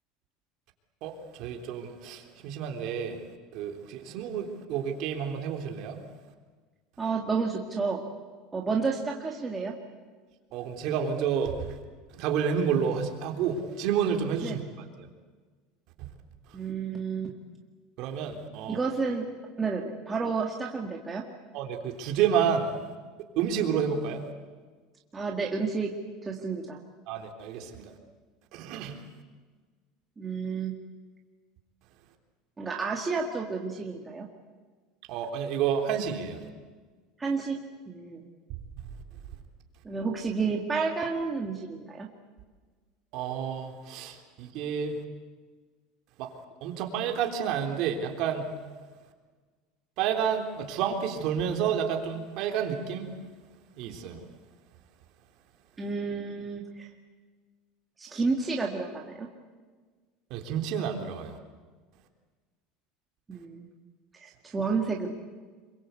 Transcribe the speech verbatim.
어, 저희 좀 심심한데 그 혹시 스무고개 게임 한번 해보실래요? 아, 너무 좋죠. 어, 먼저 시작하실래요? 어, 그럼 제가 먼저 답을 내는 걸로 하시- 하고 질문을 좀 해주시면 네. 될 것 같아요. 음, 그러면 어, 이것은, 네네네. 바로 시작하면 될까요? 어, 네, 그 주제만 음식으로 해볼까요? 아, 네, 음식 좋습니다. 아, 네, 알겠습니다. 음, 뭔가 아시아 쪽 음식인가요? 어, 아니요, 이거 한식이에요. 한식? 음, 그러면 혹시 이 빨간 음식인가요? 어, 이게 막 엄청 빨갛진 않은데 약간 빨간 주황빛이 돌면서 약간 좀 빨간 느낌이 있어요. 음, 혹시 김치가 들어가나요? 네, 김치는 안 들어가요. 음, 주황색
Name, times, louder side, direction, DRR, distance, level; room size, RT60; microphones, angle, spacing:
voice 1, 1.0-3.2 3.5-6.0 10.5-11.8 12.1-15.1 16.0-16.1 18.0-18.8 21.5-22.7 23.4-24.3 27.1-27.9 28.5-29.0 35.1-36.4 43.1-45.0 46.2-46.3 46.6-48.5 50.0-53.1 53.8-54.2 60.3-61.4, right 7 dB, 45° right, 4 dB, 3.6 m, -30 dB
voice 2, 7.0-8.0 8.5-9.7 14.4-14.6 16.5-17.3 18.7-19.3 19.6-21.3 25.1-26.8 30.2-30.7 32.6-34.3 37.2-37.6 37.9-38.2 39.8-42.1 55.8-56.9 58.0-59.3 63.3-63.7 64.2-65.1, right 4 dB, 10° right, 0 dB, 2.0 m, -31 dB
27.0 x 23.5 x 8.3 m, 1.4 s
cardioid pair, 165°, 0 cm